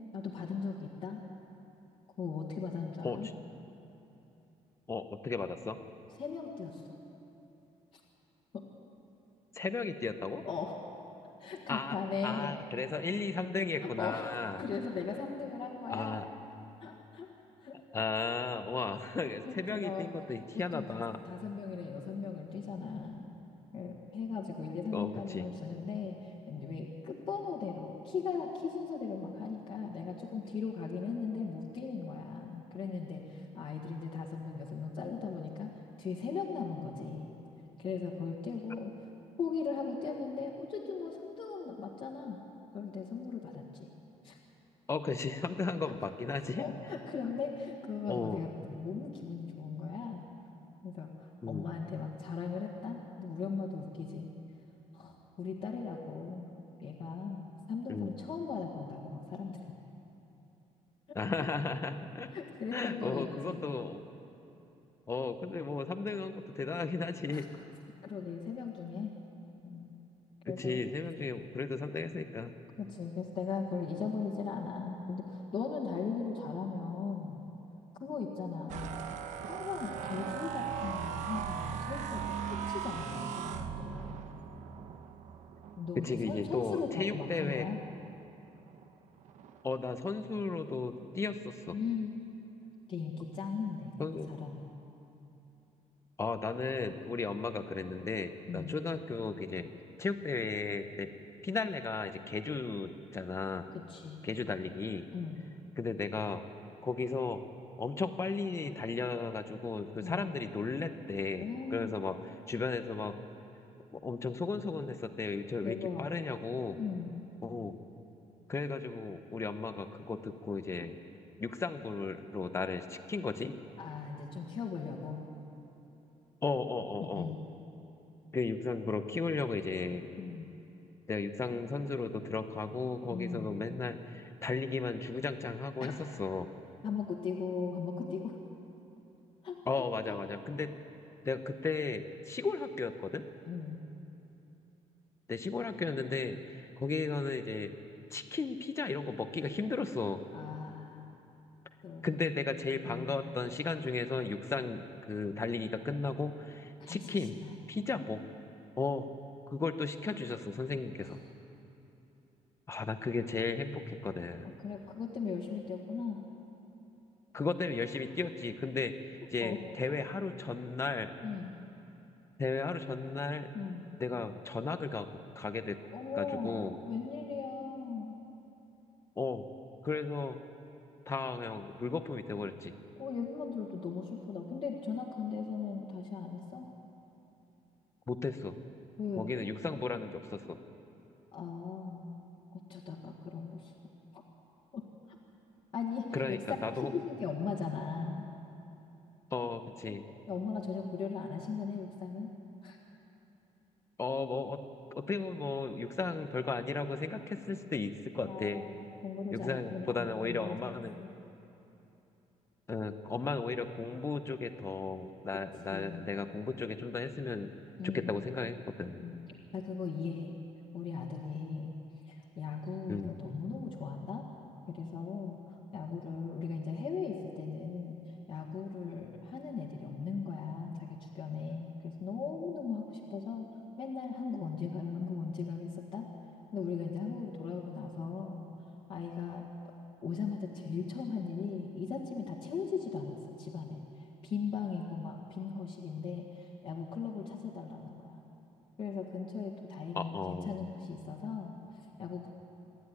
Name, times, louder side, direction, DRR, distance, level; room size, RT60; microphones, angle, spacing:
voice 1, 0.1-1.2 2.2-3.3 6.2-6.8 7.9-8.0 8.5-8.6 10.4-10.8 11.4-12.5 13.8-14.3 14.6-16.3 16.8-17.3 17.6-17.8 19.4-20.1 20.5-23.3 23.7-37.3 37.8-39.1 39.4-42.4 42.7-43.9 44.2-44.4 45.8-45.9 46.6-50.2 50.8-54.3 54.9-56.5 56.8-59.6 61.4-61.5 62.3-63.6 67.3-67.6 68.0-69.1 69.6-69.9 70.4-70.8 72.8-77.5 78.0-79.1 79.4-84.2 85.8-87.8 91.7-92.1 92.9-93.9 94.3-94.7 98.5-98.8 103.9-104.2 105.1-105.4 110.0-110.2 111.4-111.9 115.6-116.1 116.8-117.1 123.8-125.2 127.0-127.4 130.2-130.5 133.1-133.5 135.8-135.9 136.8-138.4 139.4-140.2 143.4-143.8 150.3-151.1 151.8-152.1 152.8-153.2 156.8-157.1 157.4-157.5 164.6-166.2 169.4-169.6 171.2-171.5 173.5-173.8 175.9-176.6 176.8-178.2 183.0-186.7 189.0-189.3 191.3-192.1 192.5-193.7 194.1-194.2 194.7-195.2 195.7-196.4 196.6-198.2 199.9-200.0 200.3-202.3 202.6-202.8 207.4-207.5 208.2-208.8 209.0-211.1 215.7-216.1 217.8-218.1 219.0-219.2 219.5-220.4 220.7-221.7 222.1-224.3 224.7-233.5 233.8-236.1 236.5-238.5 238.9-239.5 240.0-248.2 248.8-252.3, left 5 dB, 45° left, -3 dB, 1.8 m, -38 dB
voice 2, 4.9-5.8 9.5-10.4 11.7-12.0 12.2-14.6 15.9-16.2 17.9-21.2 24.9-25.5 44.9-46.7 48.1-48.4 51.4-51.7 57.9-58.1 61.1-62.3 62.7-64.0 65.1-67.5 70.5-72.5 85.9-87.7 89.6-91.8 94.0-94.3 96.2-99.7 100.0-101.1 101.4-103.7 104.2-105.1 105.8-106.4 106.8-107.4 107.8-112.2 112.5-113.1 113.9-116.8 117.4-117.8 118.5-121.0 121.4-123.6 126.4-127.3 128.3-130.1 131.1-136.5 139.7-140.7 141.2-143.2 145.3-147.7 148.1-150.2 152.0-157.4 157.7-158.2 158.8-159.1 159.5-161.2 162.7-164.5 167.3-171.1 172.4-173.5 174.0-175.1 175.4-175.8 176.2-176.7 179.2-179.4 179.8-180.4 181.1-182.7 188.1-188.5 189.2-190.6 196.1-196.9 199.3-200.0 204.0-204.6 204.9-208.6 209.3-210.9 212.7-217.5 217.8-219.0 222.9-223.2 249.9-250.6, left 4 dB, 25° left, 9 dB, 0.9 m, -35 dB
sound 1, 78.7-88.1 88.6-88.9 89.2-89.7, right 8 dB, 80° right, 1.1 m, -39 dB
26.5 x 11.5 x 9.7 m, 3.0 s
cardioid pair, 165°, 12 cm